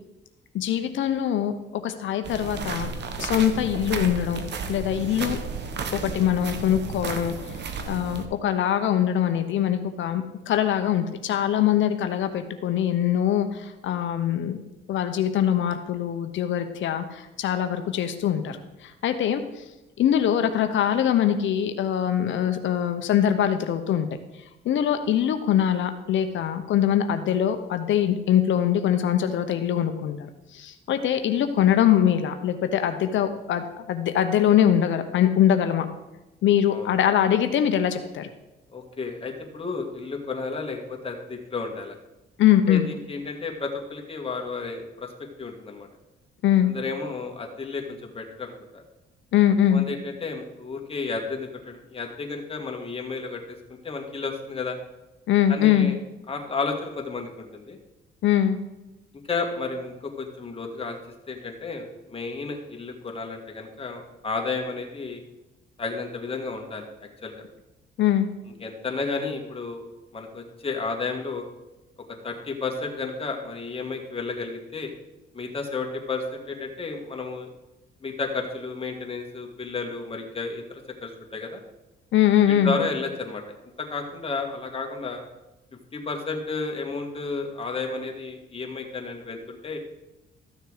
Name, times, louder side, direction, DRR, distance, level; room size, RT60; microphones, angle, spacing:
voice 1, 0.5-2.9 3.2-4.4 4.7-5.4 5.9-7.3 7.9-14.6 14.9-19.4 20.0-24.1 24.6-30.2 30.5-35.9 36.4-38.3 42.4-42.9 46.4-46.7 49.3-49.8 55.3-55.9 58.2-58.6 68.0-68.3 82.1-82.8, left 10 dB, 70° left, 8 dB, 0.9 m, -22 dB
sound 1, 2.2-8.2, right 5 dB, 60° right, 1.2 m, -33 dB
voice 2, 38.7-42.0 42.7-45.1 45.4-45.9 46.7-48.8 49.7-53.6 53.8-54.8 55.5-56.0 56.3-57.8 59.3-61.0 61.3-65.2 65.8-67.3 68.6-69.9 70.1-71.4 72.2-74.9 75.3-77.5 78.0-81.6 82.5-83.4 83.8-85.2 85.9-89.8, left 4 dB, 30° left, 2 dB, 2.0 m, -32 dB
13.5 x 6.6 x 4.9 m, 1.0 s
cardioid pair, 90°, 20 cm